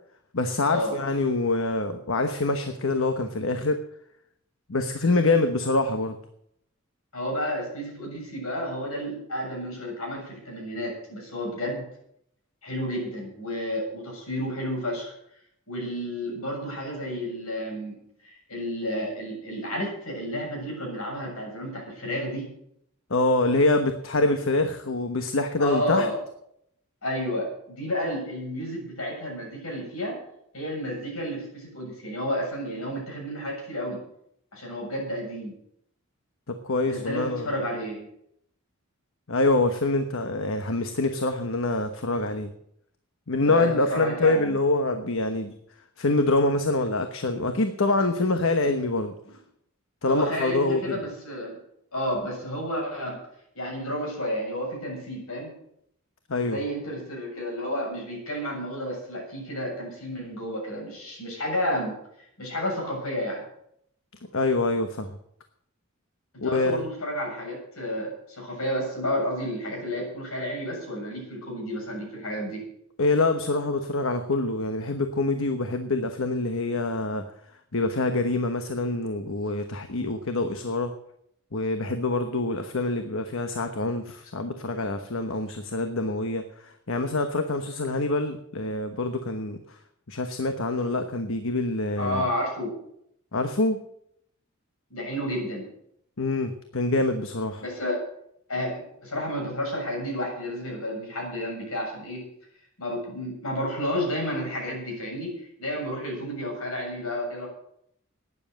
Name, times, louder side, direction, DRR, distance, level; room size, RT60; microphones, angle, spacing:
voice 1, 0.3-3.8 4.7-6.2 23.1-26.1 36.6-37.5 39.3-42.5 43.3-45.5 46.0-49.1 50.0-51.0 56.3-56.6 64.3-65.1 66.4-66.8 73.0-77.2 77.7-80.9 81.5-89.6 90.1-92.3 93.3-93.8 96.2-97.6, left 2 dB, 65° left, 7 dB, 1.1 m, -25 dB
voice 2, 7.1-11.9 12.6-15.1 15.7-18.0 18.2-22.5 25.6-26.2 27.0-30.2 30.5-34.0 34.5-35.5 36.9-38.1 43.4-44.6 49.2-49.3 50.1-51.6 51.9-53.2 53.5-55.5 56.5-63.4 66.3-72.6 92.0-92.8 94.9-95.7 97.6-98.1 98.5-102.3 102.8-107.5, equal, 80° left, 0 dB, 7.3 m, -31 dB
12.5 x 9.8 x 7.9 m, 0.73 s
head